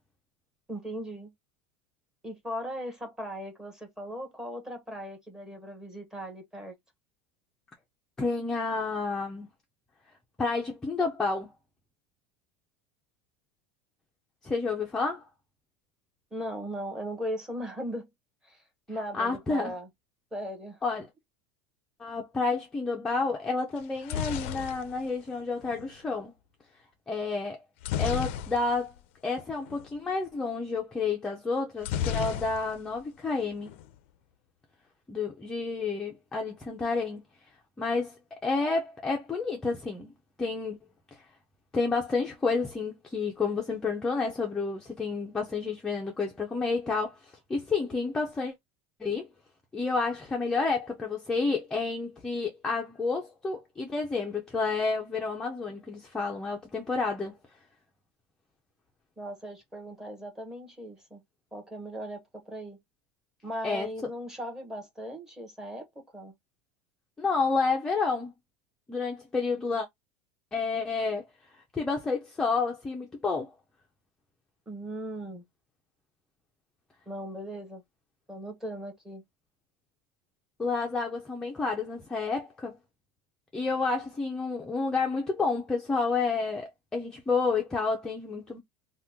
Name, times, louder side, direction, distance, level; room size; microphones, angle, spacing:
voice 1, 0.7-1.3 2.2-6.7 16.3-18.1 18.4-19.9 20.3-20.8 59.2-61.2 61.5-62.8 63.4-66.3 74.7-75.4 77.1-77.8 78.3-79.2, equal, 5° right, 0.8 m, -38 dB
voice 2, 8.2-9.5 10.4-11.5 14.4-15.2 19.2-19.7 20.8-21.1 22.0-26.3 27.1-27.6 28.0-28.9 29.2-33.8 35.1-37.2 37.8-40.1 40.4-40.8 41.1-41.2 41.7-48.5 49.0-49.3 49.7-57.4 63.6-63.9 67.2-68.3 68.9-69.9 70.5-71.2 71.7-73.5 80.6-82.8 83.5-88.6, left 4 dB, 10° left, 0.4 m, -30 dB
sound 1, 23.8-25.9 27.8-29.0 29.3-29.4 29.7-29.9 31.8-33.0 33.3-33.9, left 9 dB, 70° left, 0.4 m, -33 dB
2.9 x 2.1 x 3.4 m
supercardioid pair, 170°, 7 cm